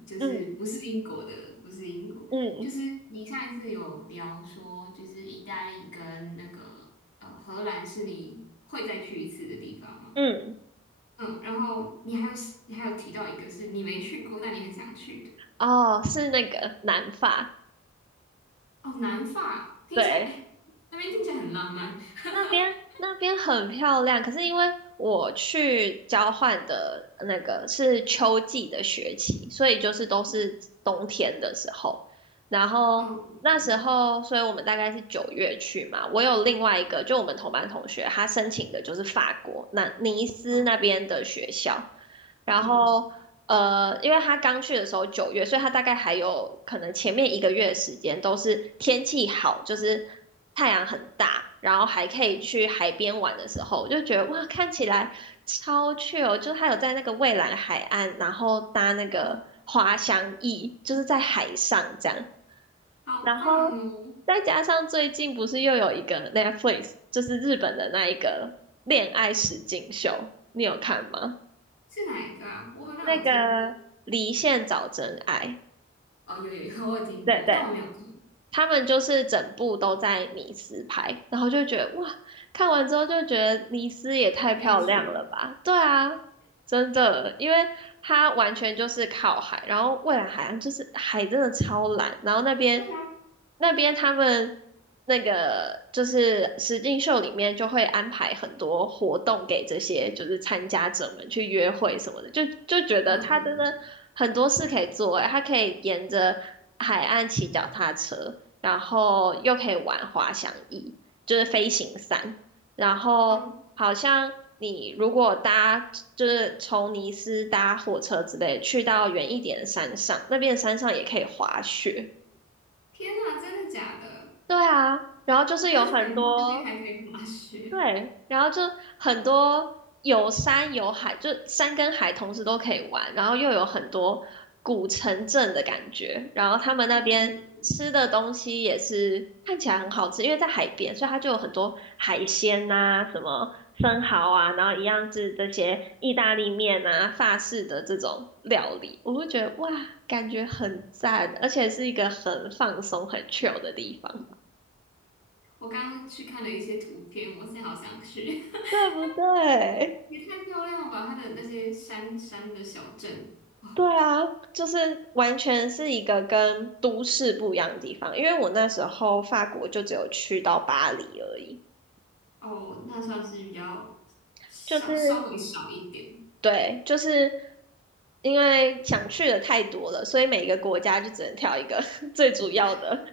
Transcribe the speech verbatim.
就是不是英国的，不是英国，就嗯是你上一次有聊说，就是意大利跟那个呃荷兰是你会再去一次的地方吗？嗯。嗯，然后你还有你还有提到一个是你没去过，但你很想去的。哦，是那个南法。哦，南法听起来，对，哎，那边听起来很浪漫。那边那边很漂亮，可是因为我去交换的那个是秋季的学期，所以就是都是冬天的时候。然后嗯那时候，所以我们大概是九月去嘛。我有另外一个，就我们同班同学，他申请的就是法国那尼斯那边的学校。然嗯后呃，因为他刚去的时候九月，所以他大概还有可能前面一个月的时间都是天气好，就是太阳很大，然后还可以去海边玩的时候，我就觉得哇，看起来超 chill，就他有在那个蔚蓝海岸，然后搭那个滑翔翼，就是在海上这样。好然后棒哦！再加上最近不是又有一个 Netflix，就是日本的那一个恋爱实境秀，你有看吗？是哪一个啊？我好像那有听过。个离线找真爱。哦，有有有，我有听过，对对，但我没有看。他们就是整部都在尼斯拍，然后就觉得哇，看完之后就觉得尼斯也太很想漂亮了去。吧？对啊，真的，因为它完全就是靠海，然后蔚蓝海岸就是海真的超蓝，然后那边对啊，那边他们那个就是实境秀里面就会安排很多活动给这些就是参加者们去约会什么的，就就觉得他真的嗯，很多事可以做哎，他可以沿着海岸骑脚踏车，然后又可以玩滑翔翼，就是飞行伞，然后哦，好像你如果搭就是从尼斯搭火车之类去到远一点的山上，那边的山上也可以滑雪。天哪，真的假的？对啊，然后就是有很那边多，还可以滑雪？对，然后就很多有山有海，就山跟海同时都可以玩，然后又有很多古城镇的感觉，然后他们那边嗯，吃的东西也是看起来很好吃，因为在海边，所以它就有很多海鲜呐、什么生蚝啊，然后一样是这些意大利面啊、法式的这种料理，我会觉得哇，感觉很赞，而且是一个很放松、很 chill 的地方。我刚刚去看了一些图片，我现在好想去。对不对？也太漂亮了吧！它的那些山山的小镇，对啊，就是完全是一个跟都市不一样的地方。因为我那时候法国就只有去到巴黎而已，哦，那算是比较少，稍就是微少一点。对，就是因为想去的太多了，所以每个国家就只能挑一个最主要的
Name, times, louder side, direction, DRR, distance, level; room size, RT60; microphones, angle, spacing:
voice 1, 0.0-2.3 2.6-6.9 7.2-8.4 8.7-10.1 11.2-15.3 18.8-20.3 20.9-22.6 33.0-33.7 40.5-40.6 42.5-42.8 52.3-52.4 59.1-59.3 63.1-64.1 71.9-73.7 76.3-78.1 84.6-85.1 92.8-93.1 103.1-103.6 113.3-113.5 119.5-119.6 122.9-124.3 125.6-127.8 136.9-137.6 155.6-159.1 160.1-163.3 163.6-163.8 172.4-173.9 174.5-176.2 182.6-182.8, equal, 75° left, -3 dB, 3.4 m, -35 dB
voice 2, 2.3-2.7 10.2-10.5 15.6-17.5 20.0-20.3 22.3-22.7 23.0-24.7 25.0-30.5 30.9-32.0 32.5-33.0 33.4-41.8 42.5-43.0 43.5-50.2 50.6-59.4 59.7-62.2 63.2-63.7 64.3-66.9 67.1-68.5 68.9-70.3 70.5-71.3 73.1-73.7 74.1-75.5 77.3-77.6 78.5-86.2 86.7-92.8 93.6-94.5 95.1-106.5 106.8-108.3 108.6-110.9 111.3-112.3 112.8-113.4 113.8-114.3 114.6-122.1 124.5-125.0 125.3-126.6 127.7-129.6 130.0-137.3 137.6-143.5 143.8-154.2 158.7-159.9 163.8-171.6 174.7-175.2 176.4-177.3 178.2-183.1, right 4 dB, 25° right, 11 dB, 0.4 m, -25 dB
10.5 x 6.3 x 3.0 m, 0.72 s
head